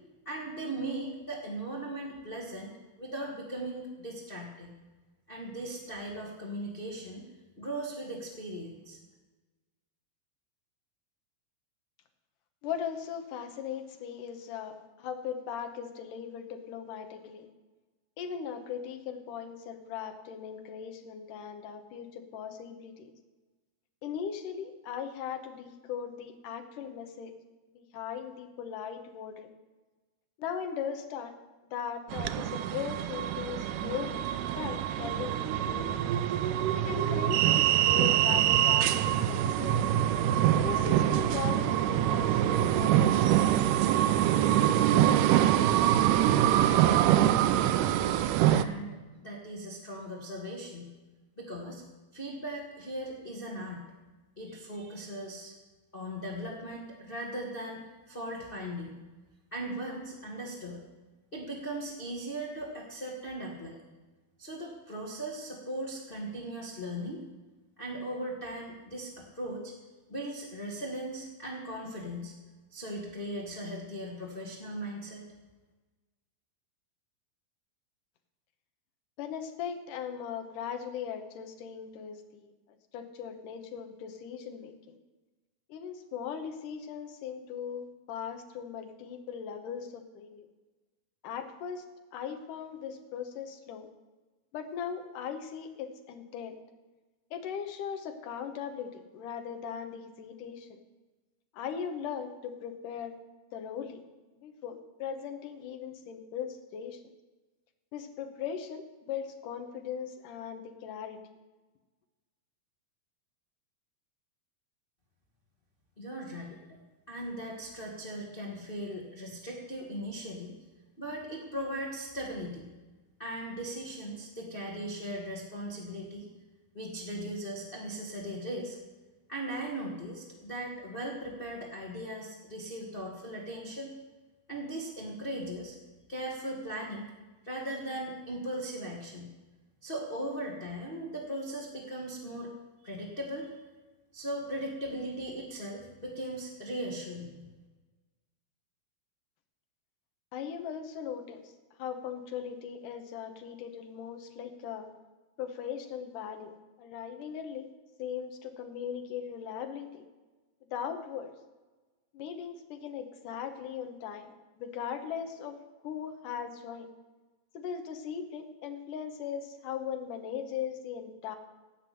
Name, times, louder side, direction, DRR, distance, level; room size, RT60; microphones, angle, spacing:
voice 1, 0.2-4.7 5.3-7.2 7.6-9.0 48.5-50.9 51.4-51.8 52.1-53.8 54.4-55.5 55.9-59.0 59.5-60.8 61.3-63.8 64.4-67.2 67.8-69.7 70.1-72.3 72.7-75.2 116.0-116.8 117.1-120.5 121.0-122.6 123.2-126.3 126.7-128.8 129.3-133.9 134.5-135.7 136.1-137.1 137.4-139.3 139.8-142.5 142.8-143.6 144.1-147.4, right 1 dB, 30° left, -3 dB, 1.0 m, -38 dB
voice 2, 12.6-17.5 18.2-23.1 24.0-27.3 27.7-29.5 30.4-31.3 31.7-34.2 34.6-36.0 36.8-39.9 40.6-43.5 79.2-82.5 82.9-85.0 85.7-90.5 91.2-91.8 92.1-93.9 94.5-96.6 97.3-100.8 101.5-103.2 103.5-104.0 104.4-107.0 107.9-111.2 150.3-151.5 151.8-154.9 155.4-156.5 156.8-157.7 158.0-160.1 160.7-161.3 162.1-166.9 167.5-171.4, left 8 dB, 70° left, 6 dB, 2.4 m, -39 dB
sound 1, 32.1-48.6, right 12 dB, 80° right, 1.9 m, -25 dB
14.5 x 5.9 x 9.2 m, 1.2 s
omnidirectional pair, 4.2 m